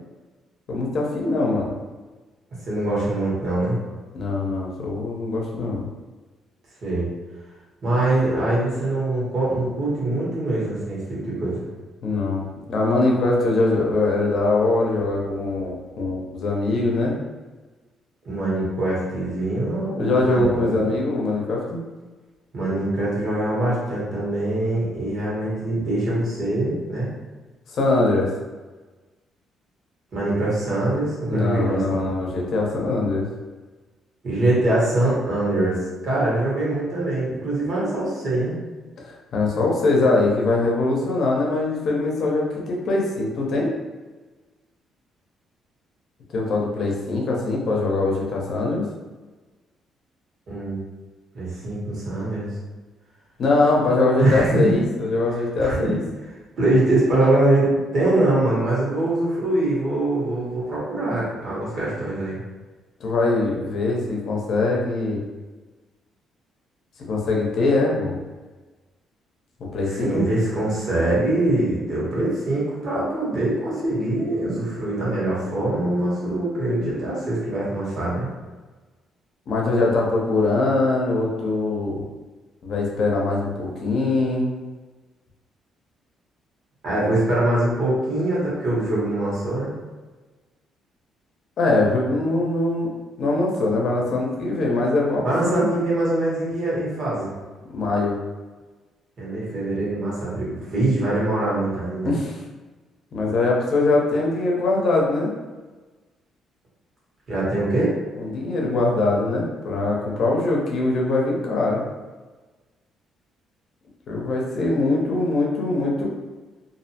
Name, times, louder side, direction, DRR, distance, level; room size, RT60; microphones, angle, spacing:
voice 1, 0.7-1.7 4.1-5.8 12.0-17.2 20.0-21.8 27.7-28.3 31.3-33.3 39.0-43.7 46.3-48.8 53.4-56.0 63.0-65.2 67.0-68.2 69.7-70.3 79.5-82.0 82.6-84.5 91.6-92.9 93.2-95.7 97.7-98.1 102.0-102.4 103.1-105.3 108.2-111.8 114.1-116.1, left 2 dB, 60° left, -2 dB, 0.7 m, -22 dB
voice 2, 2.7-3.8 6.8-7.1 7.8-11.6 18.2-20.8 22.5-27.1 30.1-32.1 34.2-38.5 50.5-50.8 51.3-52.5 54.2-54.7 55.6-55.9 56.6-62.4 69.9-78.3 86.8-89.7 95.2-97.3 99.2-102.1 107.3-107.9, right 1 dB, 55° right, -6 dB, 1.2 m, -23 dB
2.6 x 2.0 x 2.8 m, 1.3 s
cardioid pair, 95°, 0 cm